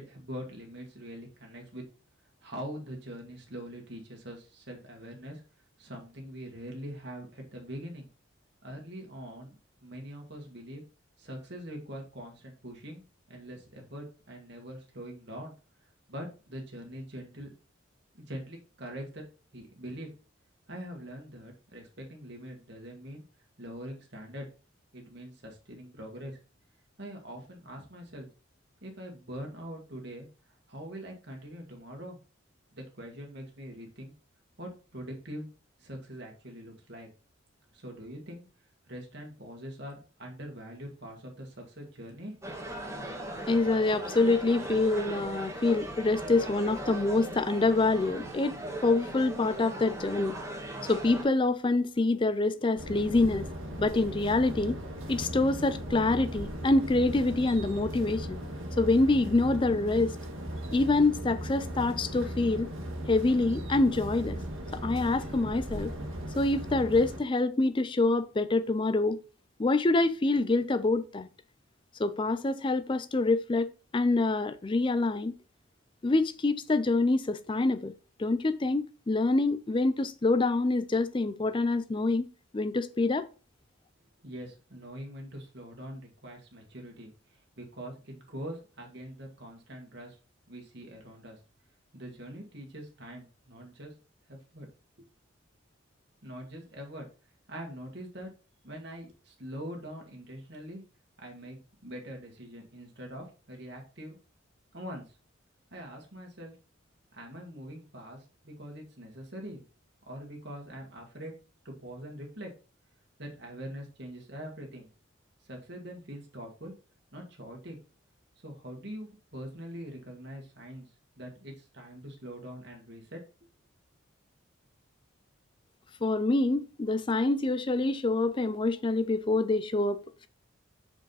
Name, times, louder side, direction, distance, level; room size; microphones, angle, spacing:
voice 1, 0.0-1.8 2.4-5.4 5.8-8.1 8.6-10.8 11.2-13.0 13.3-15.5 16.1-17.5 18.1-19.2 19.5-20.1 20.7-23.2 23.6-24.5 24.9-26.4 27.0-28.3 28.8-30.3 30.7-32.2 32.7-34.1 34.6-35.5 35.8-37.1 37.7-38.5 38.9-42.4 84.2-90.2 90.5-91.4 91.9-93.9 94.3-94.7 95.0-95.1 96.2-97.1 97.5-98.3 98.6-100.8 101.2-104.2 104.7-105.2 105.7-106.6 107.1-109.6 110.1-111.3 111.6-112.5 113.2-114.9 115.5-116.7 117.1-117.8 118.4-120.9 121.2-123.2, equal, 55° right, 2.0 m, -43 dB
sound 1, 42.4-51.2, right 1 dB, 15° right, 1.4 m, -38 dB
voice 2, 43.5-48.5 48.8-50.4 50.8-53.5 53.8-54.8 55.1-58.4 58.8-60.2 60.7-62.7 63.1-64.4 64.7-65.9 66.4-69.2 69.6-71.3 72.0-75.3 76.0-77.9 78.2-82.3 82.5-83.3 126.0-130.0, left 2 dB, 25° left, 0.4 m, -26 dB
sound 2, 52.8-67.2, equal, 90° right, 1.6 m, -37 dB
6.4 x 5.0 x 4.0 m
head